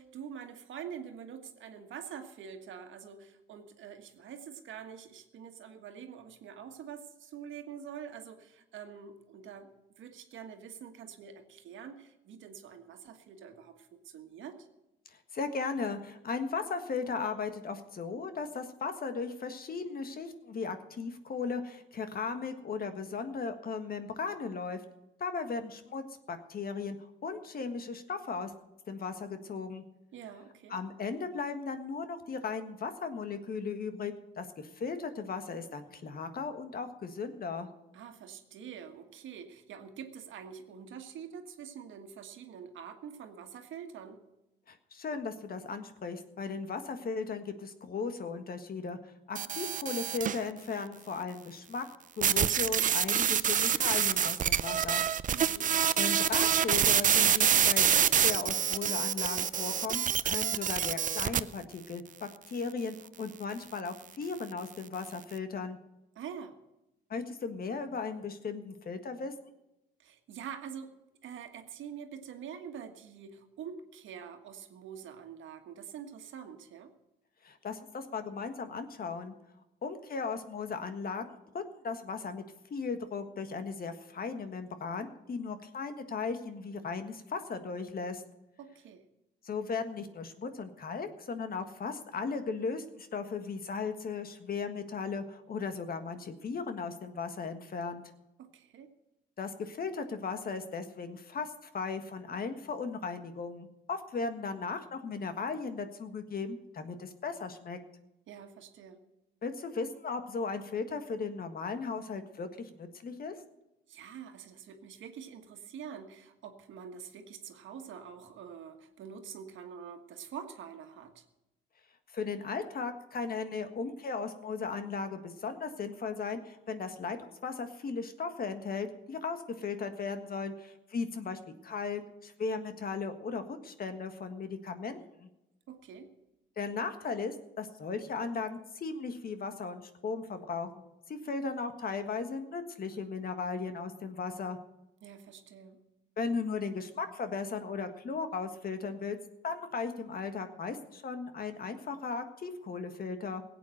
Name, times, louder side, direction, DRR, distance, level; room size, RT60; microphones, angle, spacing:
voice 1, 0.0-14.7 30.1-30.8 37.9-44.2 55.3-55.7 66.1-66.5 70.0-70.9 71.2-76.9 88.6-89.0 98.4-98.9 108.3-109.0 113.9-121.2 135.7-136.1 145.0-145.8, right 8 dB, 75° right, 6 dB, 1.6 m, -46 dB
voice 2, 15.3-24.8 25.2-27.0 27.2-28.5 28.9-29.8 30.7-37.7 44.7-49.0 49.3-51.8 52.2-55.0 56.0-65.8 67.1-69.3 77.4-79.3 79.8-82.4 82.7-88.2 89.4-98.0 99.4-107.8 109.4-113.3 122.1-135.3 136.6-140.8 141.1-144.6 146.2-149.2 149.4-153.4, left 4 dB, 50° left, 9 dB, 1.6 m, -37 dB
sound 1, 49.4-50.4 52.2-61.4, right 9 dB, 40° right, 0.5 m, -26 dB
17.0 x 8.5 x 6.5 m, 0.94 s
cardioid pair, 90°, 20 cm